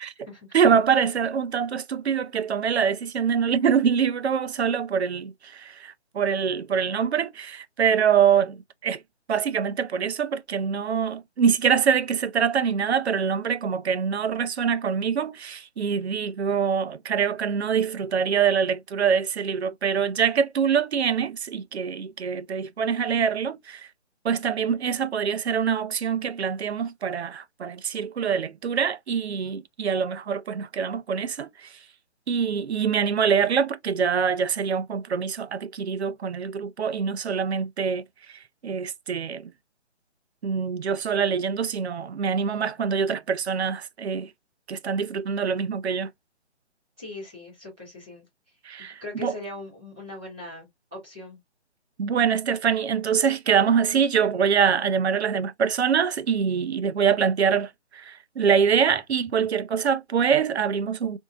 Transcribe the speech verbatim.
Te va a parecer un tanto estúpido que tome la decisión de no leer un libro solo por el por el por el nombre, pero es básicamente por eso, porque no ni siquiera sé de qué se trata ni nada, pero el nombre como que no resuena conmigo y digo, creo que no disfrutaría de la lectura de ese libro, pero ya que tú lo tienes y que y que te dispones a leerlo, pues también esa podría ser una opción que planteemos para, para el círculo de lectura y, y a lo mejor pues nos quedamos con esa. Y, y me animo a leerla porque ya, ya sería un compromiso adquirido con el grupo y no solamente este, mm, yo sola leyendo, sino me animo más cuando hay otras personas eh, que están disfrutando lo mismo que yo. Sí, sí, súper, sí, sí. Creo que Bu- sería un- un- una buena opción. Bueno, Stephanie, entonces quedamos así. Yo voy a, a llamar a las demás personas y, y les voy a plantear la idea y cualquier cosa, pues abrimos un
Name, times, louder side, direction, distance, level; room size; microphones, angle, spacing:
voice 1, 0.5-8.6 8.8-9.0 9.3-23.9 24.2-31.7 32.3-38.0 38.3-39.5 40.4-44.3 44.7-46.1 48.6-49.4 52.0-61.2, right 7 dB, 65° right, 0.5 m, -24 dB
voice 2, 47.0-48.2 49.0-51.4, left 2 dB, 5° right, 0.6 m, -40 dB
3.8 x 2.6 x 2.3 m
figure-of-eight pair, 150°, 35 cm